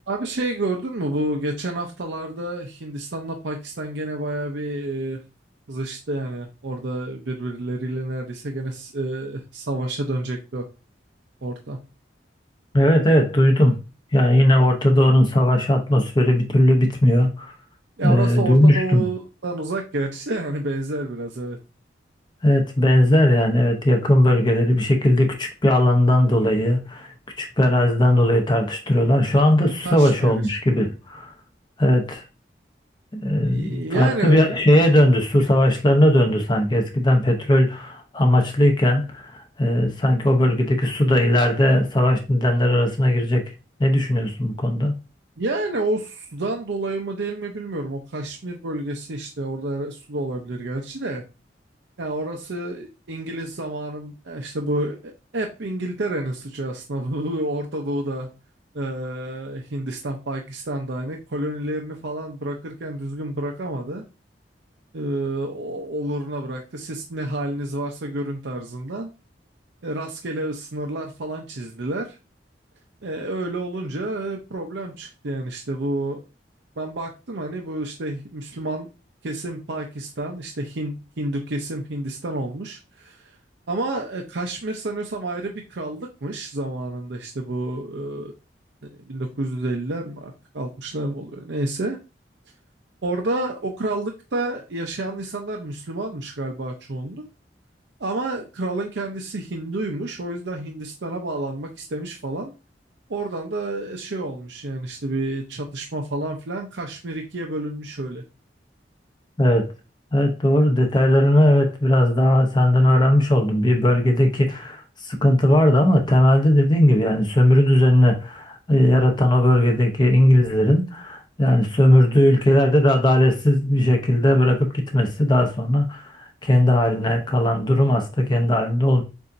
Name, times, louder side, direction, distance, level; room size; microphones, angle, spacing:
voice 1, 0.1-5.2 5.7-10.6 11.4-11.8 18.0-21.6 29.8-30.5 33.4-34.5 45.4-51.2 52.0-58.3 58.7-64.0 64.9-69.1 69.8-72.1 73.0-76.2 76.8-78.9 79.2-83.3 83.7-88.3 89.0-92.0 93.0-97.2 98.0-102.5 103.1-108.2, right 2 dB, 85° right, 0.7 m, -29 dB
voice 2, 12.7-13.8 14.1-17.5 18.0-19.0 22.4-31.3 31.8-32.2 33.1-43.4 43.8-44.9 109.4-109.7 110.1-126.2 126.4-129.0, left 1 dB, 25° left, 0.8 m, -18 dB
6.9 x 2.7 x 2.6 m
head